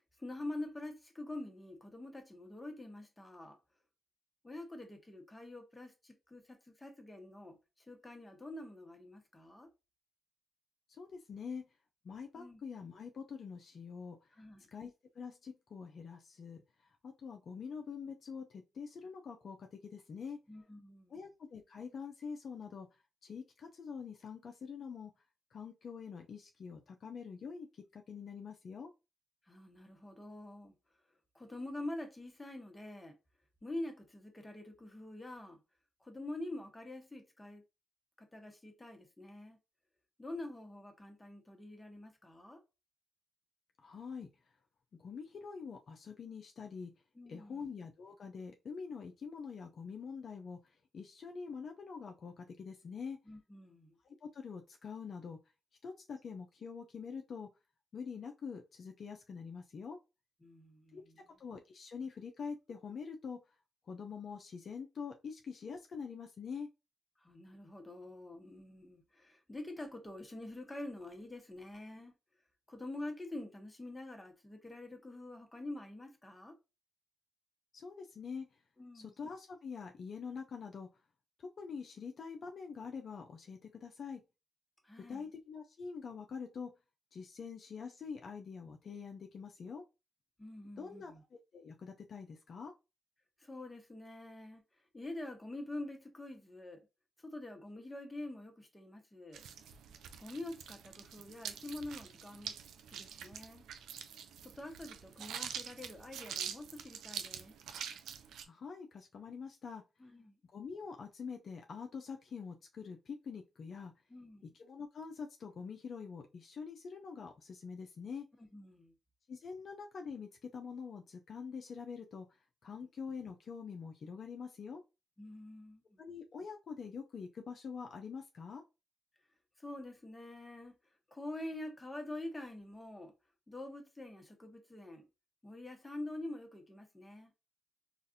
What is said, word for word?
砂浜のプラスチックゴミに子どもたちも驚いていました。親子でできる海洋プラスチック殺削減の習慣にはどんなものがありますか？そうですね。マイバッうん、グやマイボトルの使用、はい。使い捨てプラスチックを減らす、あとはゴミの分別を徹底するのが効果的ですね。うん、親子で海岸清掃など地域活動に参加するのも環境への意識を高める良いきっかけになりますよ。ああ、なるほど。子供がまだ小さいので、無理なく続けられる工夫や、子供にも分かりやすい使い方が知りたいですね。どんな方法が簡単に取り入れられますか？はい。ゴミ拾いを遊びにしたり、絵うん、本や動画で海の生き物やゴミ問題を一緒に学ぶのが効果的ですね。うんうん。マイボトルを使うなど、一つだけ目標を決めると、無理なく続けやすくなりますよ。うできたことん。を一緒に振り返って褒めると、子供も自然と意識しやすくなりますね。あ、なるほど。うん。できたことを一緒に振り返るのはいいですね。子供が飽きずに楽しみながら続けられる工夫は他にもありますか？そうですね。うん。外遊びや家の中など、特に知りたい場面があれば教えてください。具はい。体的なシーンがわかると、実践しやすいアイディアを提案できますよ。うんうんどんな場うん。面で役立てたいですか？そうですね。家ではゴミ分別クイズ、外ではゴミ拾いゲームをよくしています。ゴミを使った工夫や生き物の時間も好きですね。外遊びと組み合わせられるアイデアがもっと知りたいです。はい、かしこまりました。はい。ゴミを集めてアート作品を作るピクニックやうん。生き物観察とゴミ拾いを一緒にするのがおすすめですね。うんうん。自然の中で見つけたものを図鑑で調べると環境への興味も広がりますよ。うーん。他に親子でよく行く場所はありますか？そうですね。公園や川沿い以外にも動物園や植物園、森や山道にもよく行きますね。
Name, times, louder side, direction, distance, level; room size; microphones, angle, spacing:
voice 1, 0.2-3.6 4.4-9.7 12.3-12.6 14.4-14.7 20.5-21.3 29.4-30.7 31.3-33.2 33.6-35.6 36.0-37.6 38.2-39.6 40.2-42.6 47.1-47.6 53.3-54.0 60.4-61.4 67.2-72.1 72.7-76.6 78.8-79.1 84.8-85.3 90.4-91.2 93.4-94.6 94.9-96.8 97.2-99.4 100.2-102.5 102.9-103.6 104.4-107.5 110.0-110.3 114.1-114.5 118.4-118.9 125.2-126.0 129.6-130.8 131.1-133.1 133.5-135.0 135.4-137.3, left 1 dB, 20° left, 1.2 m, -46 dB
voice 2, 10.9-11.7 12.0-14.2 14.7-16.6 17.0-20.4 21.1-22.9 23.2-25.1 25.5-28.9 43.8-44.3 44.9-46.9 47.3-50.6 50.9-53.2 54.0-55.4 55.8-57.5 57.9-60.0 60.9-61.0 61.4-63.4 63.9-66.7 77.7-78.5 78.9-80.9 81.4-84.2 85.1-86.7 87.1-89.8 90.8-91.1 91.5-92.7 108.5-109.8 110.5-113.9 114.4-118.3 119.3-122.3 122.6-124.8 126.0-128.6, left 5 dB, 65° left, 0.5 m, -45 dB
sound 1, 99.3-108.4, right 8 dB, 85° right, 0.4 m, -45 dB
3.9 x 2.5 x 2.7 m
supercardioid pair, 55°, 0 cm